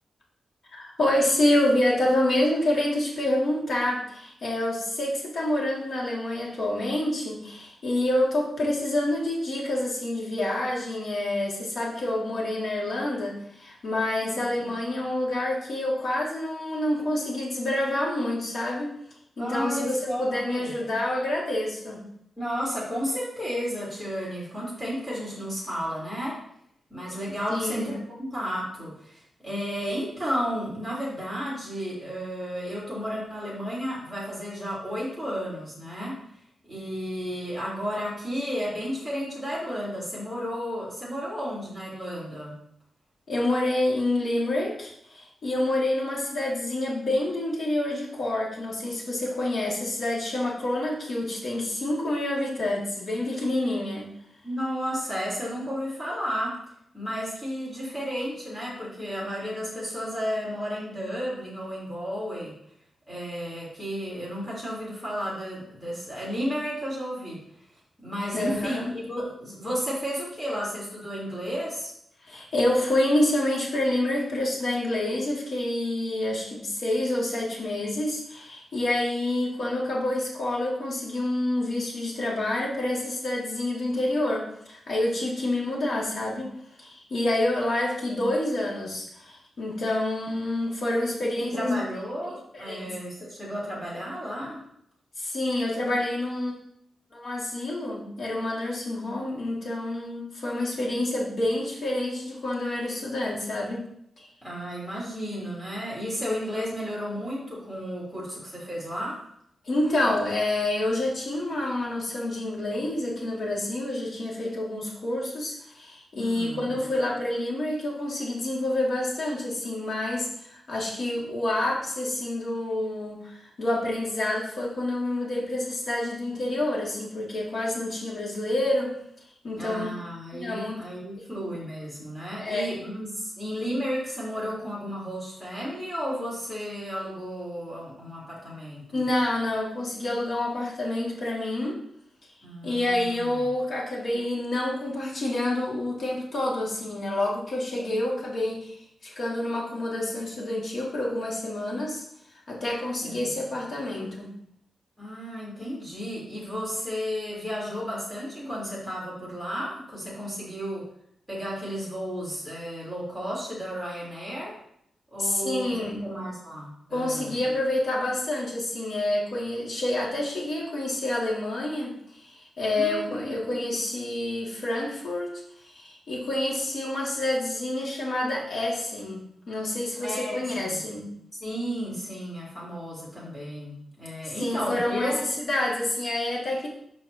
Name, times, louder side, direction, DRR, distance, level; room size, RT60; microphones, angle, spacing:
voice 1, 0.7-18.9 19.4-22.0 27.5-27.9 43.3-54.1 68.3-68.9 72.3-86.5 86.8-91.8 92.2-92.9 95.2-96.5 97.1-103.8 104.2-104.3 109.7-128.9 129.4-129.9 130.3-130.8 132.4-132.7 138.9-141.8 142.6-148.8 149.0-152.0 152.5-154.3 165.2-166.0 166.9-171.9 172.2-175.3 175.6-181.1 184.2-185.1 185.4-186.7, left 1 dB, 55° left, -3 dB, 2.1 m, -28 dB
voice 2, 19.4-20.7 22.4-26.4 26.9-27.9 28.3-36.1 36.7-42.5 54.4-56.5 56.9-62.5 63.1-67.4 68.0-71.9 91.4-94.6 104.4-109.2 116.1-116.8 129.5-138.8 142.4-143.5 153.0-153.3 155.0-160.8 161.3-164.5 165.1-167.4 172.7-173.3 180.0-180.8 181.3-185.2, equal, 5° left, -7 dB, 3.3 m, -33 dB
12.5 x 4.5 x 2.8 m, 0.73 s
wide cardioid pair, 150°, 0 cm